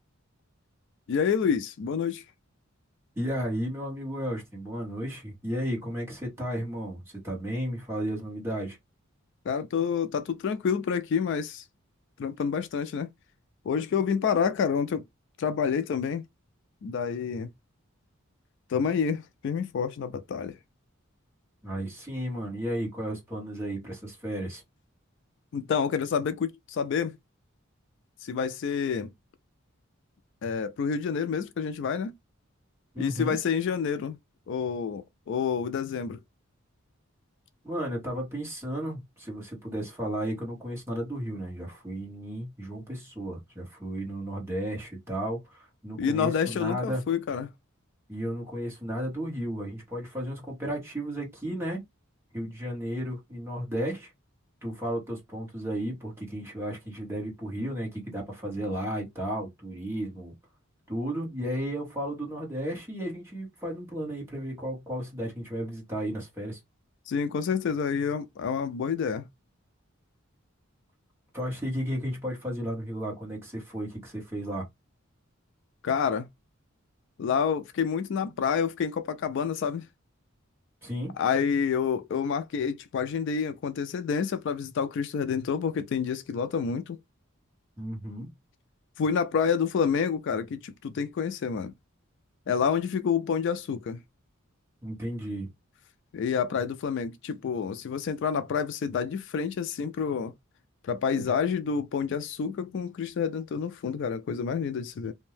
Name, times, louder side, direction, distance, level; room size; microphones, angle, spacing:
voice 1, 1.1-2.2 9.5-11.6 12.2-13.1 13.7-15.0 15.4-16.2 16.8-17.5 18.7-20.6 25.5-27.2 28.2-29.1 30.4-32.1 33.0-34.2 34.5-36.2 46.0-47.5 67.1-69.3 75.8-76.3 77.2-79.9 81.2-87.0 89.0-91.7 92.5-94.0 96.1-100.3 100.8-105.1, left 6 dB, 60° left, 0.3 m, -28 dB
voice 2, 3.1-8.8 21.6-24.6 32.9-33.4 37.6-47.0 48.1-51.8 52.3-54.1 54.6-60.3 60.9-66.6 71.3-74.6 80.8-81.2 87.8-88.3 94.8-95.5, equal, 10° right, 1.2 m, -33 dB
2.6 x 2.1 x 3.1 m
head